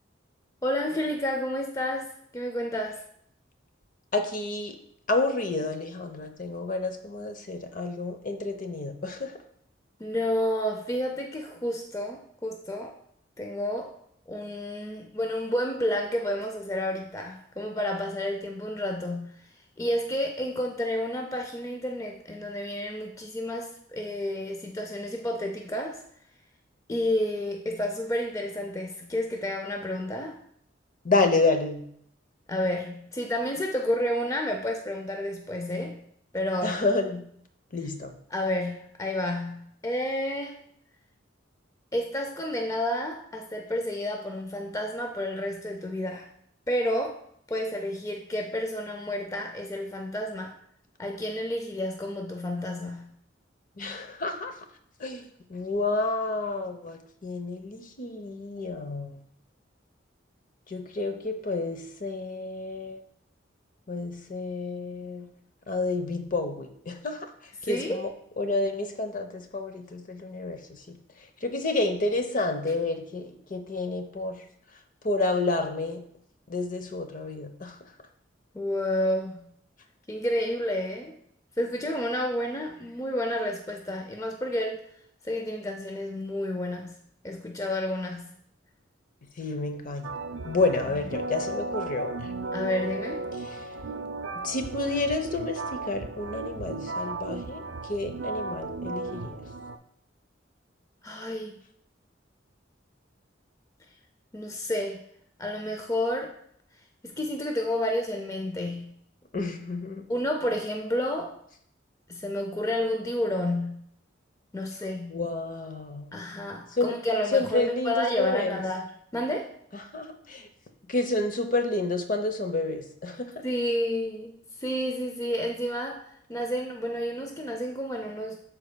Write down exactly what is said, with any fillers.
Hola Angélica, ¿cómo estás? ¿Qué me cuentas? Aquí aburrido, Alejandra. Tengo ganas como de hacer algo entretenido. No, fíjate que justo, justo tengo un, bueno, un buen plan que podemos hacer ahorita, como para pasar el tiempo un rato. Y es que encontré una página de internet en donde vienen muchísimas eh, situaciones hipotéticas y están súper interesantes. ¿Quieres que te haga una pregunta? Dale, dale. A ver, si también se te ocurre una, me puedes preguntar después, ¿eh? Pero, Listo. a ver, ahí va. Eh, Estás condenada a ser perseguida por un fantasma por el resto de tu vida, pero puedes elegir qué persona muerta es el fantasma. ¿A quién elegirías como tu fantasma? Wow, ¿a quién elegiría? Yo creo que puede ser, puede ser a David Bowie, que es ¿Sí? como uno de mis cantantes favoritos del universo, sí. Creo que sería interesante ver qué, qué tiene por, por hablarme desde su otra vida. Wow, qué increíble, ¿eh? Se escucha como una buena, muy buena respuesta. Y más porque él sé que tiene canciones muy buenas. He escuchado algunas. Sí, me encanta. Bueno, a ver, ya, ya se me ocurrió una. A ver, dime. Si pudieras domesticar un animal salvaje, ¿qué animal elegirías? Ay, no sé. A lo mejor. Es que siento que tengo varios en mente. Uno, por ejemplo, se me ocurre algún tiburón. No sé. Wow. Ajá. Son, Como que a lo son mejor re me pueda lindos llevar a bebés. nadar. ¿Mande? Que son súper lindos cuando son bebés. Sí, sí, sí, sí. Encima nacen, bueno, hay unos que nacen como en unos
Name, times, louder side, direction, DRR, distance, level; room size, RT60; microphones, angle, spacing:
voice 1, 0.6-3.0 10.0-12.9 13.4-13.9 14.3-19.3 19.8-26.0 26.9-30.4 32.5-36.0 36.3-36.8 38.3-40.6 41.9-46.3 46.7-47.2 47.5-50.6 51.0-53.2 67.6-68.0 78.5-79.4 80.1-81.2 81.6-84.8 85.2-87.0 87.2-88.3 92.5-93.3 101.0-101.6 104.3-105.0 105.4-106.3 107.0-109.0 110.1-111.3 112.1-113.9 114.5-115.2 116.1-118.9 119.1-119.5 123.4-126.0 126.3-128.4, left 1 dB, 15° left, 3 dB, 0.5 m, -30 dB
voice 2, 4.1-4.8 5.1-9.4 31.0-31.9 36.6-37.2 37.7-38.1 53.8-54.5 55.0-55.2 55.5-59.2 60.7-63.0 63.9-65.3 65.7-67.3 67.6-68.1 68.4-71.0 71.4-74.4 75.0-76.0 76.5-77.8 89.4-90.1 90.4-92.3 93.4-93.6 94.4-99.4 109.3-110.0 115.1-116.1 116.7-116.9 117.3-118.6 119.7-120.5 120.9-123.3, left 2 dB, 45° left, 7 dB, 0.7 m, -29 dB
sound 1, 90.0-99.8, right 3 dB, 85° right, 0.5 m, -35 dB
12.0 x 4.3 x 2.2 m, 0.68 s
head